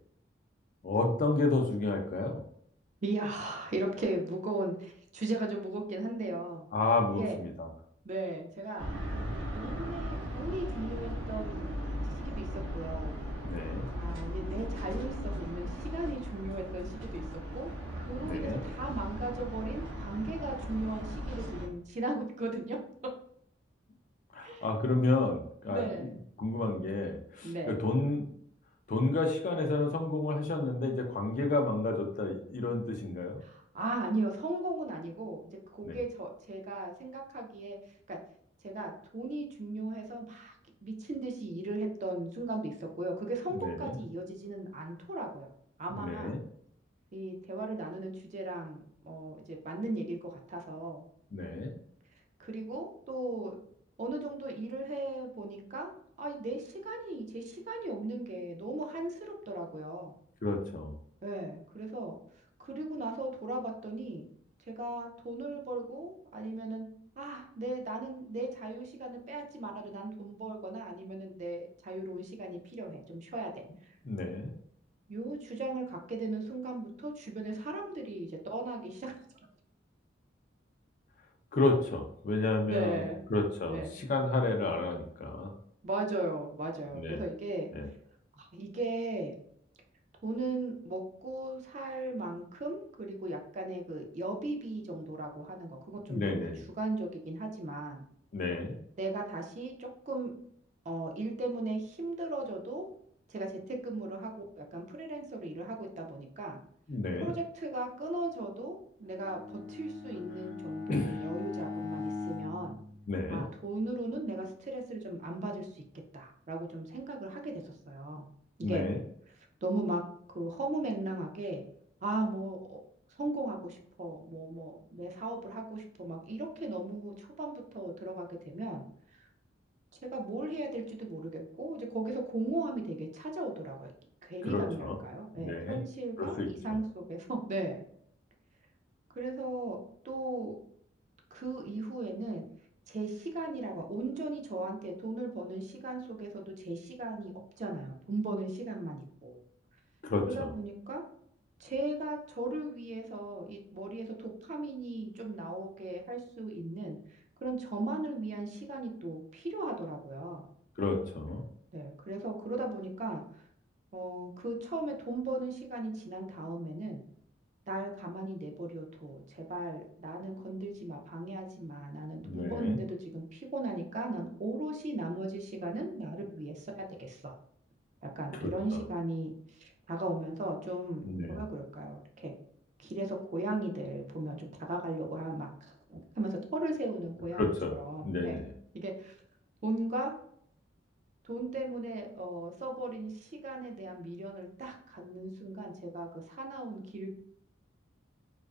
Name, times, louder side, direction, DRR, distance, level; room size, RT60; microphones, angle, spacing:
voice 1, 0.8-2.4 6.7-7.7 13.4-13.9 18.2-18.6 24.3-26.1 26.4-28.3 28.9-33.4 35.8-36.0 43.5-43.9 45.9-46.4 51.3-51.8 60.4-60.9 74.0-74.5 81.5-83.0 83.3-85.5 86.9-87.2 87.7-87.9 96.1-96.6 98.3-98.8 106.9-107.3 110.9-111.2 113.1-113.5 118.6-119.0 134.4-135.0 135.4-135.8 136.2-136.5 150.0-150.5 160.8-161.4 172.2-172.8 178.7-178.8 181.0-181.4 187.4-187.7 188.0-188.5, left 2 dB, 40° left, 4 dB, 0.3 m, -31 dB
voice 2, 3.0-6.7 7.1-7.4 8.0-8.9 9.5-11.8 12.2-13.2 14.0-17.2 17.5-22.8 24.4-24.7 25.7-26.2 27.4-27.8 33.4-37.8 38.1-38.2 38.6-40.5 40.8-45.5 45.8-46.3 47.1-51.0 52.4-53.6 54.0-60.1 61.2-62.2 62.6-64.2 64.7-66.9 67.2-73.6 75.1-79.1 82.7-83.3 83.7-84.0 85.8-87.7 88.4-89.4 90.2-96.5 96.8-98.0 99.0-100.3 100.9-102.9 103.3-106.6 107.2-112.7 113.3-115.8 116.1-118.3 118.6-118.8 119.6-120.0 120.3-121.6 122.0-122.8 123.1-128.8 129.1-129.3 130.1-133.9 134.2-137.8 139.2-139.8 140.0-140.5 141.3-142.4 142.9-149.4 150.3-151.0 151.6-160.5 161.7-163.4 163.9-167.0 167.7-177.4 178.0-179.3 179.6-182.3 182.8-188.3 188.7-189.2 189.6-190.1 191.2-197.1, right 2 dB, 40° right, 3 dB, 0.4 m, -37 dB
sound 1, 8.8-21.7, equal, 85° right, 0.6 m, -37 dB
Bowed string instrument, 109.0-113.7, left 4 dB, 80° left, 0.7 m, -40 dB
2.4 x 2.3 x 2.3 m, 0.65 s
head